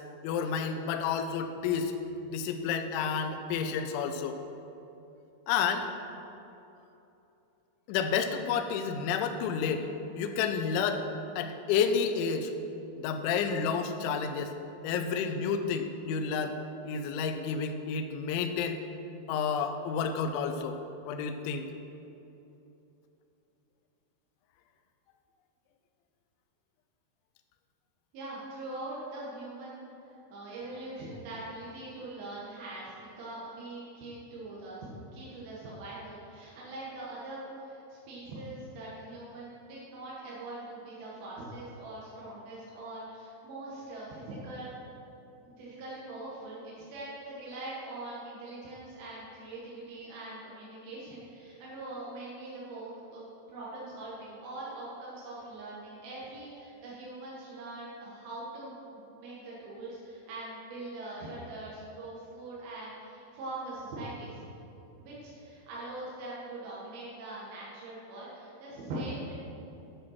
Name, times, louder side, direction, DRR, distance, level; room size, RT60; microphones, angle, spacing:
voice 1, 0.2-1.9 2.3-4.4 5.5-5.9 7.9-9.9 10.1-11.0 11.4-12.5 13.0-14.5 14.8-16.6 16.8-18.8 19.3-20.8 21.1-21.7, left 6 dB, 80° left, 7 dB, 2.9 m, -30 dB
voice 2, 28.1-44.7 45.4-53.2 53.5-64.5 65.0-69.3, right 2 dB, 60° right, -7 dB, 2.8 m, -42 dB
9.5 x 8.5 x 5.8 m, 2.9 s
omnidirectional pair, 5.8 m